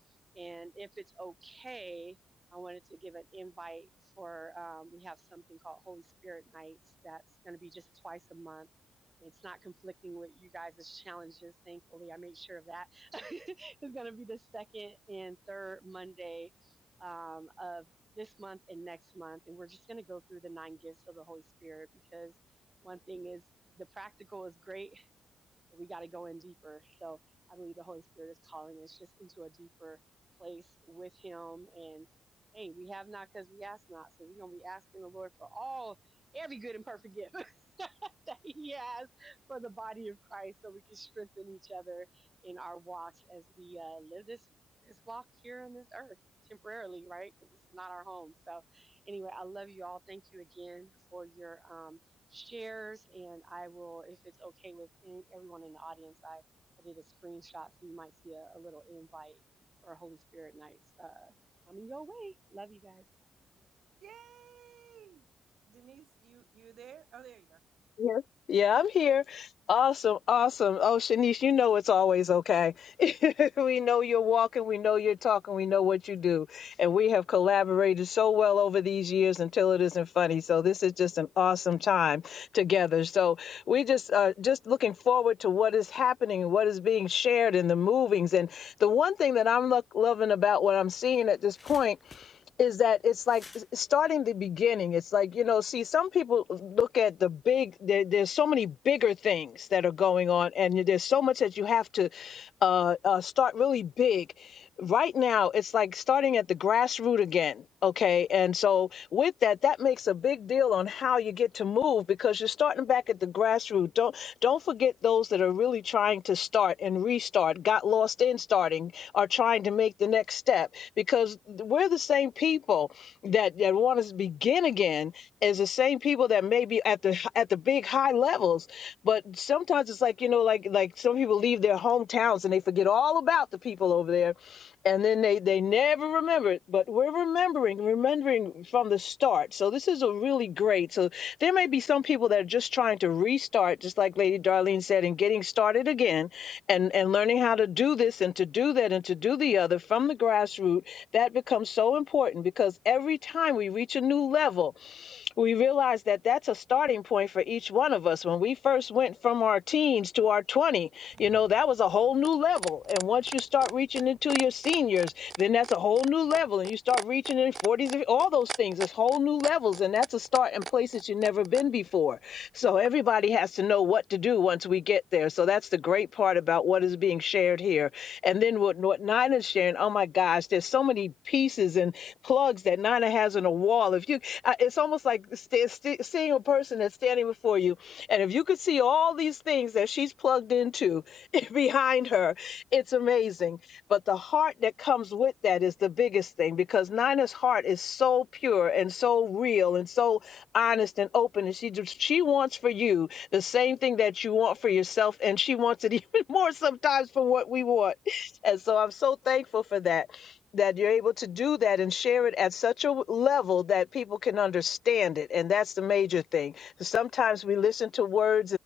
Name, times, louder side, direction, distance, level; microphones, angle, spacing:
voice 1, 0.3-2.2 2.5-3.9 4.2-8.7 9.2-22.3 22.8-23.4 23.8-25.1 25.7-27.2 27.5-30.0 30.4-32.1 32.5-36.0 36.3-44.5 44.8-46.2 46.5-52.0 52.3-56.4 56.8-59.4 59.8-61.3 61.7-63.0, right 3 dB, 20° right, 1.7 m, -47 dB
voice 2, 64.0-65.3 65.6-67.6, right 9 dB, 65° right, 3.2 m, -54 dB
voice 3, 68.5-92.3 92.6-218.6, left 8 dB, 65° left, 0.4 m, -26 dB
sound 1, 91.0-95.1, left 3 dB, 30° left, 7.0 m, -54 dB
sound 2, 161.1-171.7 172.9-173.0, right 5 dB, 45° right, 0.6 m, -37 dB
cardioid pair, 80°, 0 cm